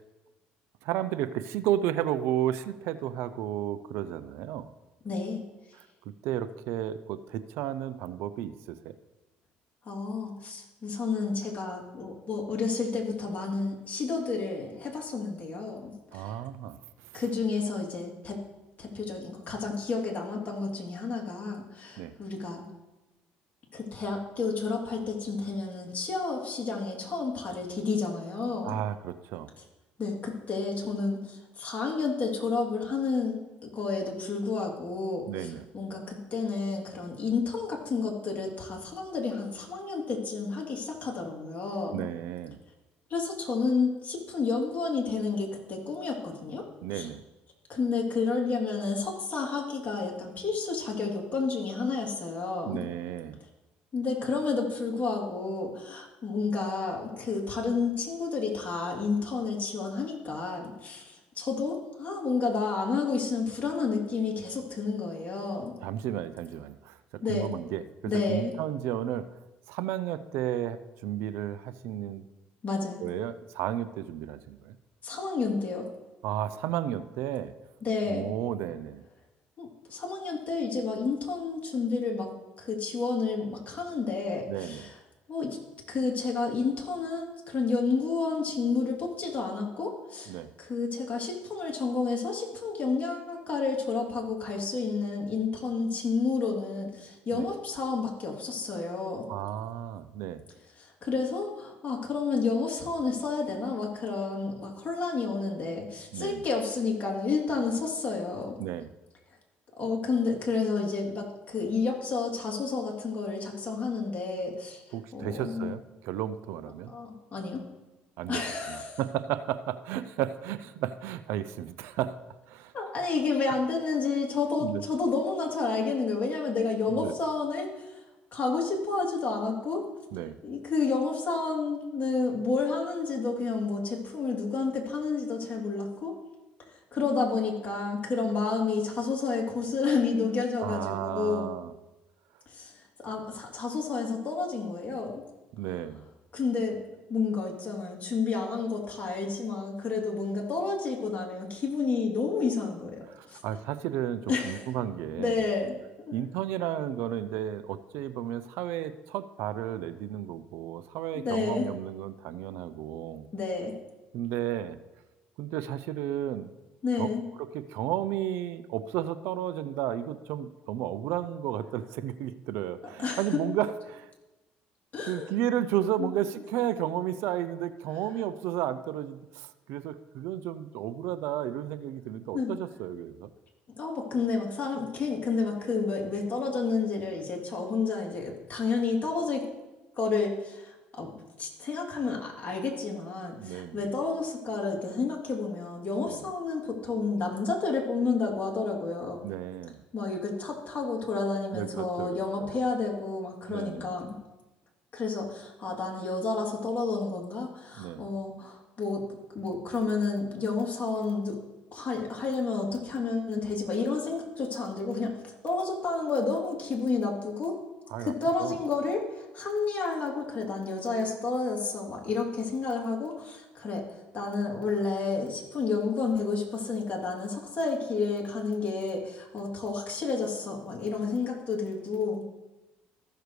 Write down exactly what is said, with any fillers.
사람들이 이렇게 시도도 해 보고 실패도 하고 그러잖아요. 네. 그때 이렇게 뭐 대처하는 방법이 있으세요? 어 우선은 제가 뭐 뭐 어렸을 때부터 많은 시도들을 해 봤었는데요. 아. 그중에서 이제 대 대표적인 거 가장 기억에 남았던 것 중에 하나가 네. 우리가 그 대학교 졸업할 때쯤 되면은 취업 시장에 처음 발을 디디잖아요. 아 그렇죠. 네. 그때 저는 사 학년 때 졸업을 하는 거에도 불구하고 네네. 뭔가 그때는 그런 인턴 같은 것들을 다 사람들이 한 삼 학년 때쯤 하기 시작하더라고요. 네. 그래서 저는 식품 연구원이 되는 게 그때 꿈이었거든요. 네네. 근데 그러려면은 석사 학위가 약간 필수 자격 요건 중에 하나였어요. 네. 근데 그럼에도 불구하고 뭔가 그 다른 친구들이 다 인턴을 지원하니까 저도 '아 뭔가 나 안 하고 있으면 불안한 느낌이 계속 드는 거예요.' 잠시만요, 잠시만요. 제가 궁금한 네. 게 그래서 네. 인턴 지원을 삼 학년 때 준비를 하시는 맞아요. 거예요? 사 학년 때 준비를 하신 거예요? 삼 학년 때요. 아 삼 학년 때. 네. 오 네네. 음 삼 학년 때 이제 막 인턴 준비를 막 그 지원을 막 하는데 네네. 뭐 이 그 제가 인턴은 그런 연구원 직무를 뽑지도 않았고 네. 그 제가 식품을 전공해서 식품영양학과를 졸업하고 갈 수 있는 인턴 직무로는 네. 영업사원밖에 없었어요. 아 네. 그래서 '아 그러면 영업사원을 써야 되나?' 막 그런 막 혼란이 오는데 쓸 네. 게 없으니까는 일단은 썼어요. 네. 어 근데 그래서 이제 막 그 이력서 자소서 같은 거를 작성하는데 혹시 어 되셨어요? 결론부터 말하면? 아 아니요. 안 되셨구나. 알겠습니다. 아니 이게 왜 안 됐는지 저도 네. 저도 너무나 잘 알겠는 거예요. 왜냐하면 내가 네. 영업사원을 가고 싶어 하지도 않았고 네. 이 그 영업사원은 뭘 하는지도 그냥 뭐 제품을 누구한테 파는지도 잘 몰랐고 그러다 보니까 그런 마음이 자소서에 고스란히 녹여져 가지고 아. 아 자 자소서에서 떨어진 거예요. 네. 근데 뭔가 있잖아요. 준비 안 한 거 다 알지만 그래도 뭔가 떨어지고 나면 기분이 너무 이상한 거예요. 아 사실은 좀 궁금한 게 네. 인턴이라는 거는 인제 어찌 보면 사회에 첫 발을 내디는 거고 사회 경험이 네. 없는 건 당연하고 네. 근데, 근데 사실은 경 네. 그렇게 '경험이 없어서 떨어진다.' 이거 좀 너무 억울한 것 같다는 생각이 들어요. 아니 뭔가 그 기회를 줘서 뭔가 시켜야 경험이 쌓이는데 경험이 없어서 안 떨어진 그래서 '그건 좀 억울하다.' 이런 생각이 드는데 음. 어떠셨어요 그래서? 아 막 근데 막 사람 괜히 근데 막 그 왜 왜 떨어졌는지를 이제 저 혼자 이제 당연히 떨어질 거를 어 지 생각하면 아 알겠지만 네. '왜 떨어졌을까.'를 이렇게 생각해 보면 네. 영업사원은 보통 남자들을 뽑는다고 하더라고요. 네. 막 이렇게 차 타고 네 그렇죠, 돌아다니면서 그렇죠. 영업해야 되고 막 네네. 그러니까. 그래서 '아 나는 여자라서 떨어졌는 건가? 네. 어 뭐 뭐 그러면은 영업사원도 할 하려면 어떻게 하면은 되지?' 막 이런 생각조차 안 들고 그냥 떨어졌다는 거에 너무 기분이 나쁘고 아유 그 떨어진 그럼 거를 합리화하려고 '그래 난 여자여서 떨어졌어.' 막 이렇게 생각을 하고 '그래 나는 원래 식품연구원 되고 싶었으니까 나는 석사의 길을 가는 게 어 더 확실해졌어.' 막 이런 생각도 들고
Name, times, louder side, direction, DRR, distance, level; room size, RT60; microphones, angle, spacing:
voice 1, 0.8-4.7 5.8-5.9 6.2-8.9 16.1-16.8 17.1-17.2 22.0-22.1 28.6-29.5 35.3-35.6 41.9-42.6 46.8-47.2 52.7-53.4 65.8-67.0 67.3-67.8 68.1-69.3 69.7-72.2 73.0-74.8 76.2-77.5 78.1-79.0 84.5-84.9 90.3-90.5 97.3-97.5 99.3-100.4 106.1-106.5 108.6-108.9 114.9-116.9 118.2-118.4 118.7-122.2 122.5-122.7 123.5-123.6 124.6-124.8 126.9-127.1 130.1-130.4 140.6-141.7 145.5-146.0 153.1-155.4 156.1-163.3 164.1-164.8 165.4-166.5 167.0-167.1 167.4-174.1 175.0-183.3 193.4-193.8 196.1-196.2 199.2-199.8 201.5-202.6 203.5-203.9 207.8-208.0 217.9-218.1 218.4-218.6, right 12 dB, 75° right, 15 dB, 0.5 m, -33 dB
voice 2, 5.0-5.4 9.8-16.4 17.1-18.4 18.8-22.6 23.7-28.8 30.0-33.4 33.7-42.0 43.1-47.1 47.7-52.8 53.9-65.7 67.2-67.5 68.1-68.5 72.6-73.0 75.0-75.9 77.8-78.3 79.6-82.3 82.6-85.0 85.3-85.6 85.9-99.3 100.8-108.6 109.8-114.8 115.1-115.7 116.9-117.6 118.3-119.0 122.7-128.0 128.3-129.8 130.4-136.2 136.7-141.5 142.5-145.2 145.6-145.7 146.3-146.8 147.1-153.4 154.3-154.7 155.2-156.1 161.1-161.7 163.3-163.8 166.8-167.2 173.0-173.4 174.9-175.3 176.0-176.1 182.3-182.5 183.8-189.5 190.0-191.1 191.4-199.2 199.9-204.2 204.9-209.0 209.3-211.4 211.7-217.6 218.0-223.9 224.1-232.2, left 4 dB, 40° left, -1 dB, 2.8 m, -30 dB
14.5 x 6.6 x 3.2 m, 1.1 s
supercardioid pair, 75°, 4 cm